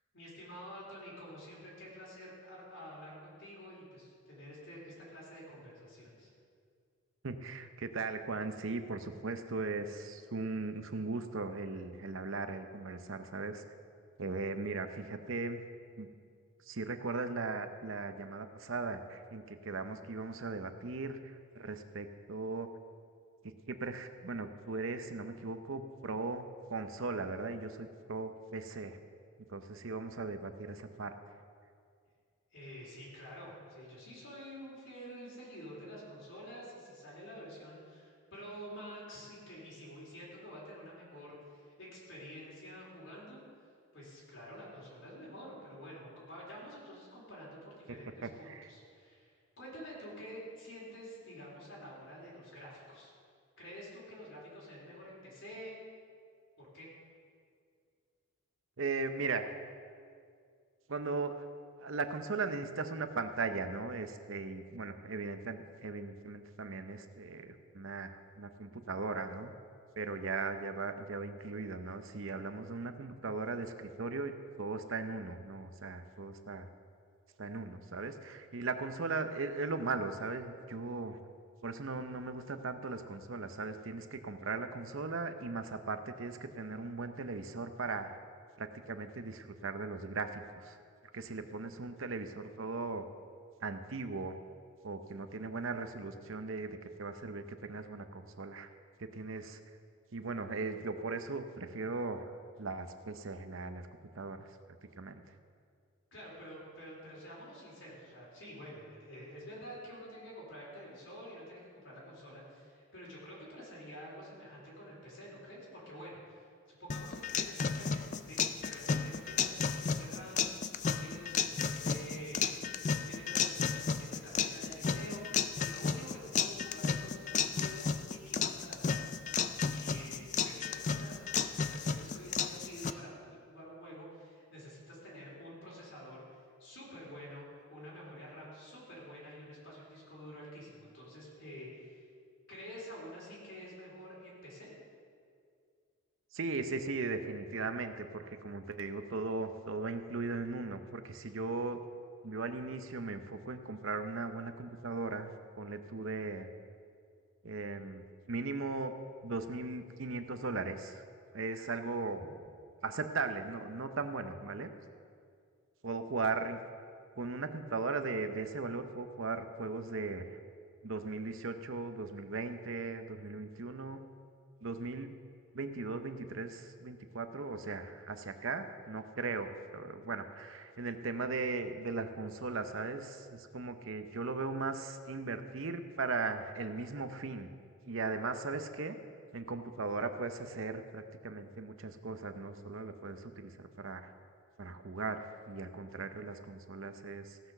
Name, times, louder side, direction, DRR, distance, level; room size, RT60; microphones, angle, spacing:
voice 1, 0.1-6.3 32.5-43.4 43.9-53.1 53.6-55.8 56.6-56.9 106.1-137.4 137.7-142.1 142.5-144.7, equal, 60° left, -6 dB, 3.7 m, -49 dB
voice 2, 7.2-13.6 14.2-15.6 16.0-16.1 16.7-22.7 23.7-29.0 29.5-31.1 48.2-48.7 58.8-59.5 60.9-61.5 61.8-69.5 70.0-76.7 77.4-81.2 81.6-88.2 88.6-90.8 91.1-93.1 93.6-94.4 94.8-98.7 99.0-99.6 100.1-103.9 104.2-104.5 105.0-105.2 146.3-151.8 152.2-156.5 157.4-158.9 159.2-161.0 161.3-162.2 162.8-164.7 165.8-166.6 167.2-170.4 170.8-174.0 174.6-175.1 175.5-187.5 187.9-189.0 189.3-194.1 194.6-197.4, right 3 dB, 65° right, 8 dB, 0.7 m, -38 dB
sound 1, 116.9-132.9, left 6 dB, 35° left, 0.4 m, -33 dB
17.0 x 6.0 x 6.6 m, 2.2 s
head